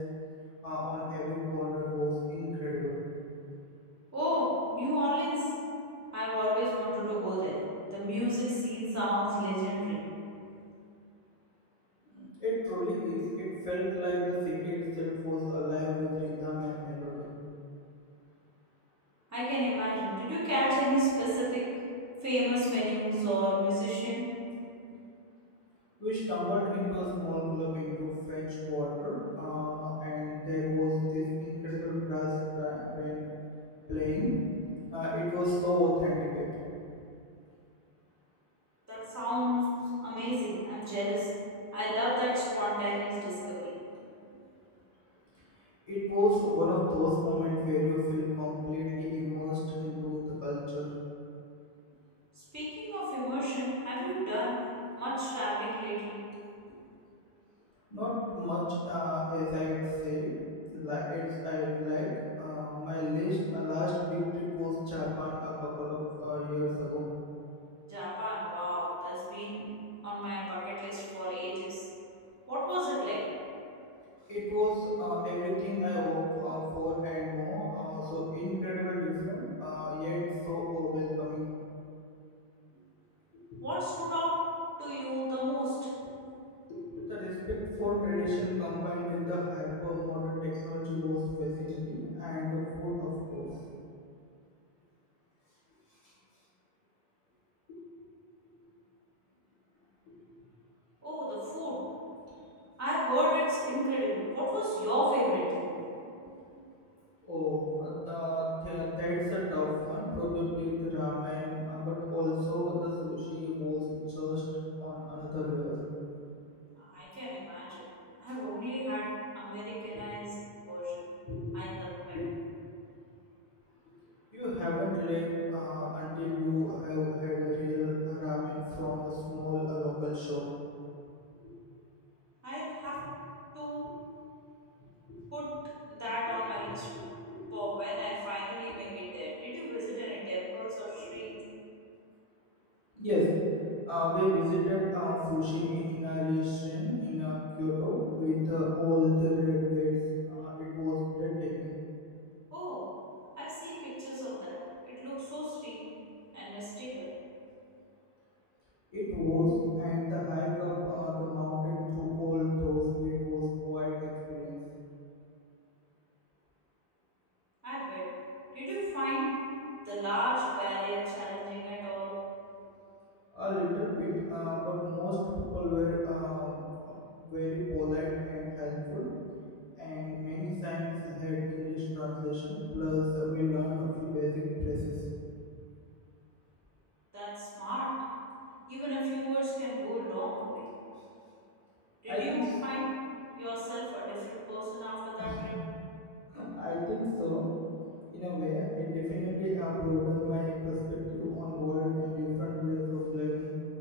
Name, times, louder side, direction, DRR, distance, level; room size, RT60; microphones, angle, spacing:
voice 1, 0.6-3.0 12.1-17.3 26.0-33.3 33.9-34.3 34.9-36.5 45.9-50.9 57.9-60.3 60.6-62.1 62.4-67.0 74.3-81.5 83.5-83.6 86.7-93.4 107.2-114.4 114.8-115.8 119.9-120.0 121.3-121.6 122.1-122.2 124.3-130.4 131.4-131.5 132.9-133.1 135.1-135.2 136.7-137.5 137.9-138.1 141.0-141.2 142.9-143.3 143.9-149.9 150.2-151.7 158.9-164.6 173.3-176.6 176.8-179.0 179.8-184.9 192.1-192.6 195.2-195.5 196.3-197.4 198.1-203.5, left 1 dB, 45° left, -10 dB, 0.6 m, -32 dB
voice 2, 4.1-4.5 4.7-5.4 6.1-7.6 7.9-10.0 19.3-21.6 22.2-24.2 38.9-39.7 40.0-41.3 41.7-43.7 52.5-54.5 55.0-56.2 67.9-69.6 70.0-71.8 72.5-73.2 83.5-84.3 84.8-85.9 101.0-101.8 102.8-105.6 116.8-117.8 118.2-119.1 119.3-120.3 120.7-121.0 121.5-121.7 122.1-122.2 132.4-133.0 133.5-133.8 135.3-135.5 135.9-136.9 137.5-141.4 152.5-152.8 153.4-154.6 154.8-155.8 156.3-157.1 167.6-168.0 168.5-169.4 169.9-172.1 187.1-187.9 188.7-190.7 192.0-192.8 193.3-195.5, equal, 25° right, -9 dB, 0.4 m, -32 dB
2.3 x 2.1 x 2.8 m, 2.5 s
omnidirectional pair, 1.1 m